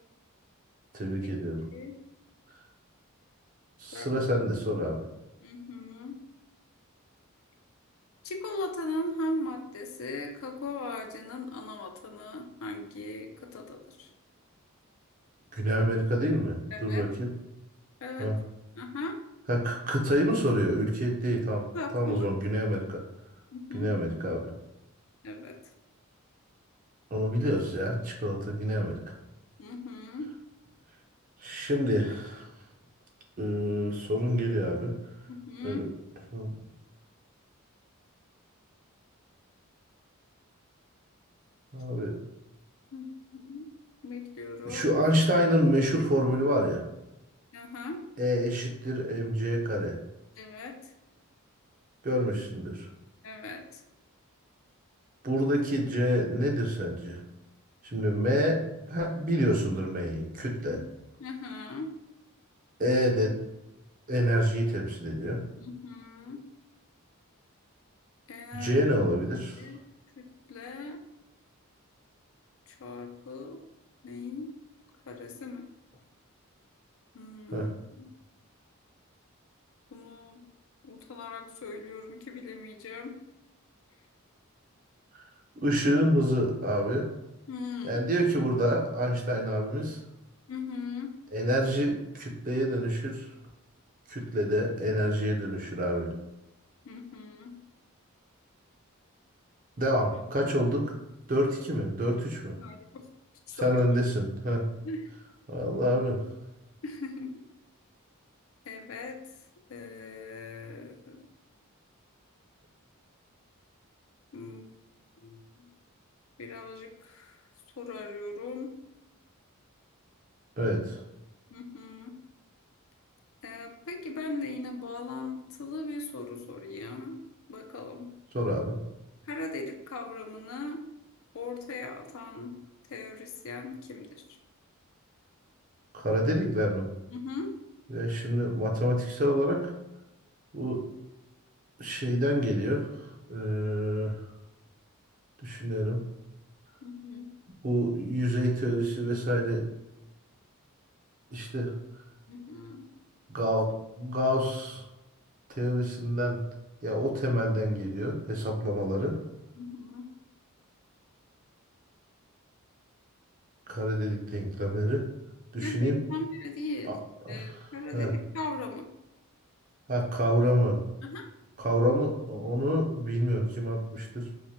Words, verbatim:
Tebrik ediyorum. Sıra sende, sor abi. Hı hı. Çikolatanın ham maddesi kakao ağacının ana vatanı hangi kıtadadır? Güney Amerika değil mi? Dur Evet, bakayım. evet. Ha, Aha. ha, kı- kıtayı mı soruyor? Ülke değil. Tamam. Da. Tamam o zaman Güney Amerika. Hı hı. Güney Amerika abi. Evet. Onu biliyoruz ya. Çikolata Güney Amerika. Hı hı. Şimdi e, sorun geliyor abi. Hı E, hı. abi Hı hı. şu Bekliyorum. Einstein'ın meşhur formülü var ya. Aha. E eşittir mc kare. Evet. Görmüşsündür. Evet. Buradaki C nedir sence? Şimdi M, ha, biliyorsundur M'yi, kütle. Aha. E de enerjiyi temsil ediyor. Hı hı. C ne olabilir? Enerji, kütle çarpı neyin karesi mi? Hmm. Heh, Bunu utanarak söylüyorum ki bilemeyeceğim. Işığın hızı abi. Hmm. Yani diyor ki burada Einstein abimiz Hı hı. enerji kütleye dönüşür. Kütle de enerjiye dönüşür abi. Hı hı. Devam. Kaç olduk? Dört iki mi? Dört üç mü? Ay, hiç Sen sorma. öndesin. Heh. Vallahi abi. Evet. Ee, hmm, birazcık soru arıyorum. Evet. Hı hı. Ee, peki ben de yine bağlantılı bir soru sorayım. Bakalım. Sor abi. Kara delik kavramını ortaya atan teorisyen kimdir? Kara delikler mi? Hı hı. Ya şimdi matematiksel olarak bu şeyden geliyor. Ee, düşünüyorum. Hı hı. Bu yüzey teorisi vesaire işte Hı hı. Gauss, Gauss teorisinden ya o temelden geliyor hesaplamaları. Hı hı. Kara delik denklemleri. Düşüneyim. Denklemleri A- değil. Ee, kara ha, delik kavramı. ha, kavramı. Aha. Kavramı onu bilmiyorum kim atmıştır.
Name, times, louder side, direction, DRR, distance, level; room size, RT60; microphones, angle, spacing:
voice 1, 0.9-1.6 3.8-5.0 15.5-17.3 18.2-18.4 19.5-21.7 21.9-23.0 23.7-24.5 27.1-29.1 31.4-32.5 33.4-35.0 35.6-35.8 36.3-36.5 41.7-42.1 44.6-46.8 48.2-50.0 52.0-52.9 55.2-57.2 57.8-58.6 58.9-60.8 62.8-63.3 64.1-65.4 68.5-69.6 77.5-77.7 85.6-87.1 87.8-90.0 91.3-93.3 94.1-96.1 99.8-100.9 101.3-102.6 103.6-104.7 105.5-106.2 120.6-121.0 128.3-128.8 135.9-136.9 137.9-139.7 140.5-140.8 141.8-142.9 143.3-144.2 145.4-146.1 147.6-149.6 151.3-151.8 153.3-153.7 154.0-154.8 155.5-156.4 156.8-159.2 163.7-165.1 165.5-166.0 166.8-167.0 167.2-167.6 167.9-168.1 169.9-170.8 171.6-174.3, equal, 40° right, 1 dB, 0.6 m, -27 dB
voice 2, 3.9-4.2 5.4-6.2 8.2-14.1 16.7-17.0 18.0-18.3 18.8-19.2 21.7-22.3 23.5-23.9 25.2-25.6 29.6-30.3 35.3-35.9 42.9-43.7 44.0-45.0 47.5-48.0 50.4-50.8 53.2-53.8 60.7-60.8 61.2-61.9 65.6-66.4 68.3-68.8 69.6-69.8 70.2-71.0 72.7-73.6 74.0-74.5 75.1-75.7 77.1-78.1 79.9-80.4 80.8-83.2 87.5-88.0 90.5-91.2 96.9-97.6 102.6-103.0 103.6-103.8 104.8-105.0 106.8-107.3 108.7-109.2 109.7-111.3 114.3-114.6 115.2-115.7 116.4-117.4 117.8-118.8 121.5-122.2 123.4-127.2 127.5-128.1 129.3-130.8 131.3-132.5 132.9-134.4 137.1-137.5 146.8-147.3 152.3-152.9 159.6-160.1 165.6-167.0 167.3-168.9 171.0-171.3, left 3 dB, 65° left, 4 dB, 0.5 m, -39 dB
4.6 x 2.1 x 2.7 m, 0.92 s
head